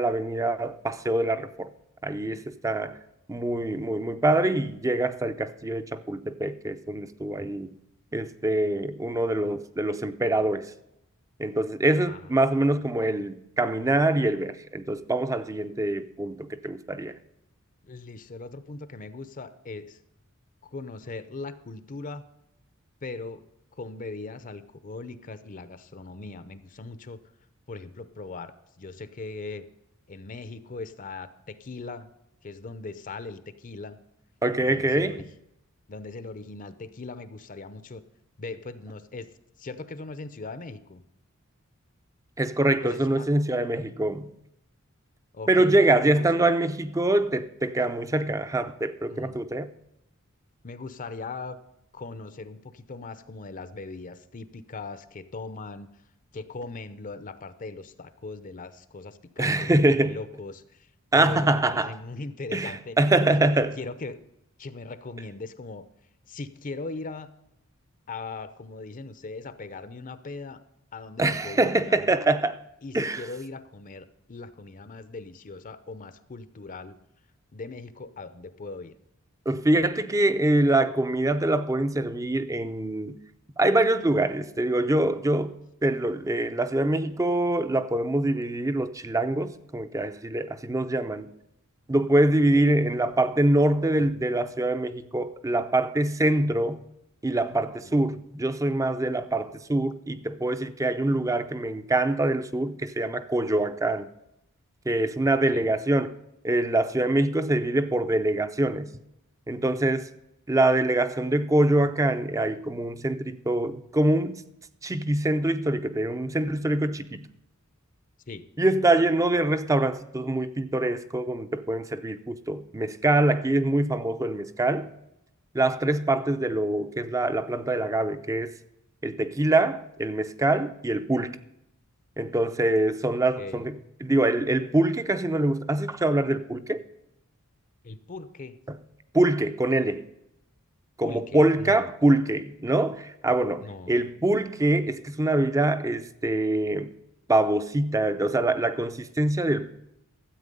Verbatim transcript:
la avenida Paseo de la Reforma. Ahí es, está muy, muy, muy padre y llega hasta el castillo de Chapultepec, que es donde estuvo ahí este, uno de los, de los emperadores. Entonces, ese es más o menos como el caminar y el ver. Entonces, vamos al siguiente punto que te gustaría. Listo, el otro punto que me gusta es conocer la cultura, pero con bebidas alcohólicas y la gastronomía. Me gusta mucho, por ejemplo, probar. Yo sé que en México está tequila, que es donde sale el tequila. Ok, ok. Donde es el original tequila, me gustaría mucho ver. Pues, no, es cierto que eso no es en Ciudad de México. Es correcto, eso no es en Ciudad de México. Okay. Pero llegas, ya estando en México, te, te queda muy cerca. Ajá, ¿pero qué más te gustaría? Me gustaría conocer un poquito más como de las bebidas típicas que toman, que comen, lo, la parte de los tacos, de las cosas picantes, locos. Es muy interesante. Quiero que, que me recomiendes como, si quiero ir a, a, como dicen ustedes, a pegarme una peda, ¿a dónde me puedo ir? Y si quiero ir a comer la comida más deliciosa o más cultural de México, ¿a dónde puedo ir? Fíjate que eh, la comida te la pueden servir en... Hay varios lugares, te digo, yo, yo en eh, la Ciudad de México la podemos dividir, los chilangos, como que así, así nos llaman, lo puedes dividir en la parte norte de, de la Ciudad de México, la parte centro y la parte sur. Yo soy más de la parte sur y te puedo decir que hay un lugar que me encanta del sur que se llama Coyoacán, que es una delegación. Eh, la Ciudad de México se divide por delegaciones. Entonces, la delegación de Coyoacán, hay como un centrito, como un chiquicentro histórico, un centro histórico chiquito. Sí. Y está lleno de restaurancitos muy pintorescos donde te pueden servir justo mezcal. Aquí es muy famoso el mezcal. Las tres partes de lo que es la, la planta del agave, que es el tequila, el mezcal y el pulque. Entonces, son las... Okay. Son, digo, el, el pulque casi no le gusta. ¿Has escuchado hablar del pulque? ¿El pulque? Pulque, con L. Como pulque. Polka, pulque, ¿no? Ah, bueno, no. El pulque es que es una bebida, este, babosita. O sea, la, la consistencia del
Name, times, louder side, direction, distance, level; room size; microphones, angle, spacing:
voice 1, 0.0-1.7 2.0-3.0 3.3-7.8 8.1-10.7 11.4-17.1 34.4-35.2 42.4-44.3 45.5-49.7 59.4-60.2 61.1-62.0 62.5-63.8 71.2-72.6 72.9-73.2 79.5-83.2 83.6-85.5 85.8-91.3 91.9-96.8 97.2-104.1 104.9-106.2 106.4-109.0 109.5-110.1 110.5-114.4 114.8-117.3 118.6-124.9 125.5-128.5 129.0-131.4 132.2-133.8 134.0-136.8 138.7-138.8 139.1-140.0 141.0-146.9 147.3-149.7, right 2 dB, 15° right, 0.6 m, -24 dB
voice 2, 17.8-20.0 20.6-22.2 23.0-23.4 23.7-27.2 27.7-29.7 30.1-32.1 32.4-34.0 34.7-35.3 35.9-38.0 38.4-39.3 39.6-41.0 42.8-43.3 45.3-46.3 49.1-49.4 50.6-51.6 51.9-55.9 56.3-60.9 61.1-63.0 63.3-64.2 64.6-65.8 66.3-67.3 68.1-70.6 70.9-72.4 72.8-77.0 77.5-78.9 92.5-92.7 97.8-98.0 105.5-105.7 118.3-118.5 133.4-133.6 137.8-138.6 141.0-141.9 143.6-144.0, left 3 dB, 40° left, 0.6 m, -39 dB
13.5 x 8.1 x 5.4 m
head